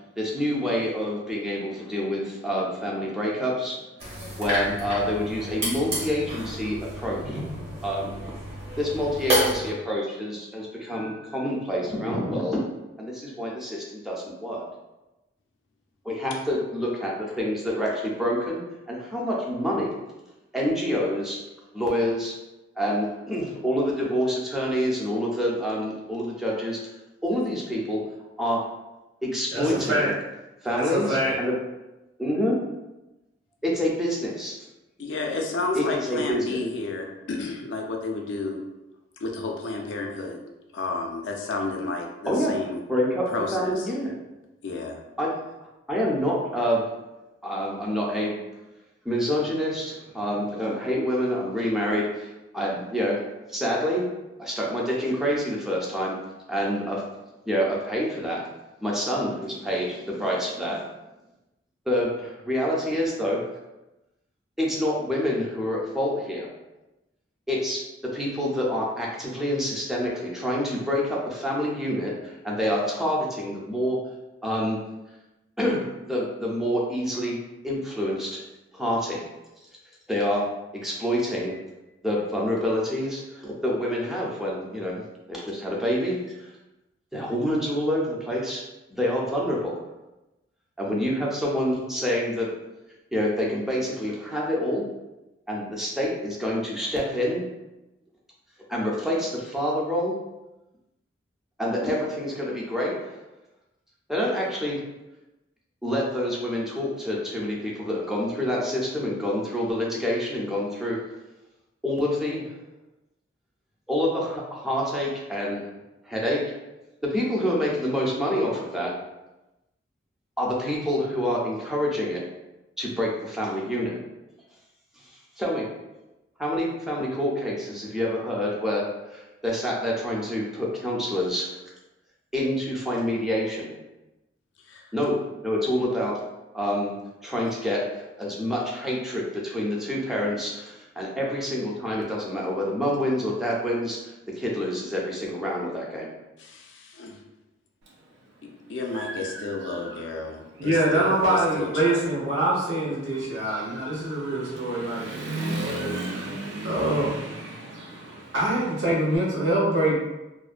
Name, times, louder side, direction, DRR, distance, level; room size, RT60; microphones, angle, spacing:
voice 1, 0.2-3.8 4.4-7.4 7.8-8.2 8.8-12.6 13.0-14.6 16.0-20.0 20.5-21.4 21.7-22.3 22.8-26.8 27.2-28.0 28.4-28.6 29.2-30.1 30.6-31.5 32.2-32.6 33.6-34.6 35.7-36.6 42.3-42.5 42.9-44.1 45.2-45.3 45.9-46.9 47.4-48.4 49.0-52.3 52.5-53.2 53.5-54.0 54.4-56.2 56.5-57.0 57.5-58.4 58.8-60.9 61.9-63.4 64.6-66.5 67.5-67.8 68.1-74.0 74.4-74.8 75.6-77.4 77.6-78.4 78.7-79.3 80.1-80.4 80.7-81.6 82.0-85.0 85.3-86.5 87.1-88.6 88.9-89.8 90.8-92.5 93.1-94.8 95.5-97.4 98.7-100.1 101.6-103.2 104.1-104.8 105.8-111.0 111.8-112.5 113.9-115.6 116.1-116.4 117.1-118.9 120.4-122.2 122.8-124.0 125.4-125.7 126.4-131.5 132.3-133.7 134.9-135.2 135.4-136.1 136.5-136.9 137.2-144.0 144.4-146.2, equal, ahead, -4 dB, 0.4 m, -27 dB
Making Coffee in a Coffee Shop Siem Reap Cambodia, 4.0-9.7, equal, 35° right, 0.8 m, -30 dB
voice 2, 29.5-30.1 30.7-31.3 150.6-155.1 156.6-157.1 158.3-159.9, right 1 dB, 85° right, -5 dB, 0.9 m, -24 dB
voice 3, 35.0-38.6 39.2-40.4 40.7-42.8 43.3-43.9 44.6-45.0 134.7-134.9 137.5-137.6 146.4-147.2 148.4-152.0, left 3 dB, 80° left, 2 dB, 0.4 m, -31 dB
Human voice / Motorcycle, 147.9-148.0 148.5-150.2 150.6-159.2, right 1 dB, 70° right, 0.4 m, -36 dB
2.5 x 2.1 x 2.4 m, 0.99 s
head